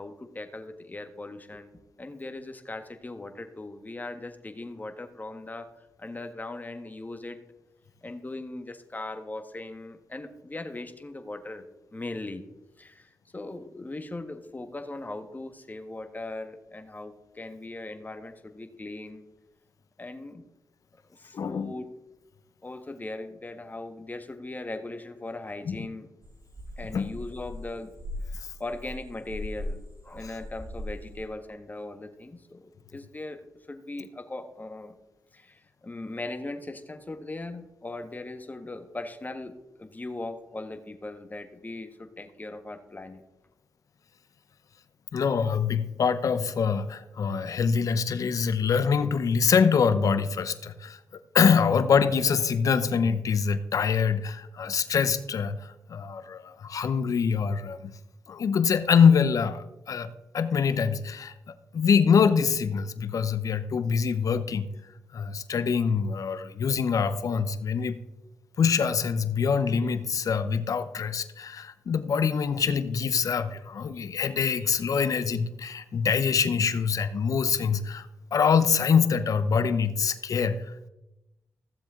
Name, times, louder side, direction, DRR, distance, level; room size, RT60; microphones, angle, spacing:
voice 1, 0.0-7.4 8.0-11.6 11.9-12.4 12.8-19.3 20.0-20.5 21.1-21.9 22.6-26.1 26.8-27.9 28.2-33.4 33.7-34.9 35.3-43.2 73.9-74.0, left 2 dB, 25° left, 8 dB, 1.5 m, -39 dB
voice 2, 21.3-21.7 25.7-25.8 26.9-27.1 45.1-51.0 51.3-57.9 58.3-61.3 61.7-64.7 65.1-68.0 68.6-80.9, left 6 dB, 65° left, 12 dB, 0.8 m, -24 dB
sound 1, 26.2-29.8 30.1-31.2, left 1 dB, 40° right, 4.5 m, -38 dB
15.0 x 7.4 x 3.8 m, 0.94 s
supercardioid pair, 40°, 6 cm